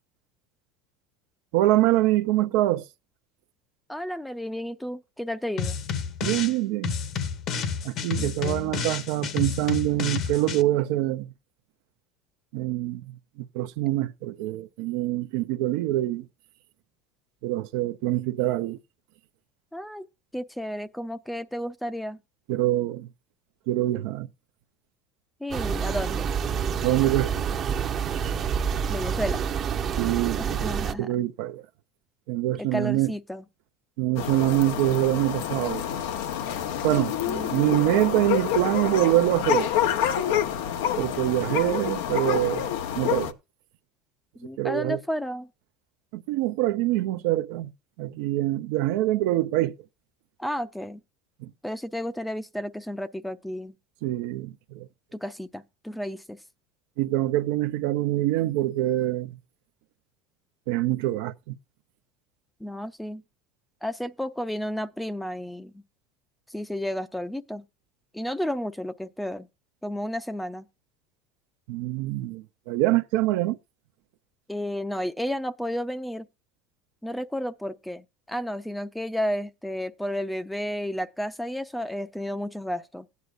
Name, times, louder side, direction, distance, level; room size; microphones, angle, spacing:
voice 1, 1.5-2.8 6.2-6.9 7.8-11.3 12.5-16.3 17.4-18.8 22.5-23.1 23.7-24.3 26.8-27.3 30.0-30.7 31.0-31.6 32.3-33.1 34.0-36.0 36.8-37.2 37.5-39.7 41.0-42.7 42.9-43.3 44.6-45.0 46.1-47.7 48.0-49.7 51.4-51.5 54.0-54.9 57.0-59.3 60.7-61.6 71.7-73.6, right 15 dB, 75° right, 0.7 m, -25 dB
voice 2, 3.9-5.8 8.2-8.8 19.7-20.1 20.3-22.2 25.4-26.3 28.9-29.4 30.4-31.2 32.6-33.4 37.3-37.6 44.4-45.5 50.4-51.0 51.6-53.8 55.1-56.4 62.6-63.2 63.8-65.8 66.5-67.6 68.1-69.5 69.8-70.7 74.5-76.3 77.0-83.1, equal, 5° left, 0.6 m, -32 dB
sound 1, 5.6-6.5 6.8-10.6, left 6 dB, 45° left, 1.2 m, -30 dB
sound 2, 25.5-30.9, right 7 dB, 35° right, 0.9 m, -28 dB
sound 3, 34.2-43.3, left 10 dB, 80° left, 1.0 m, -28 dB
15.5 x 9.4 x 2.5 m
supercardioid pair, 120°, 0 cm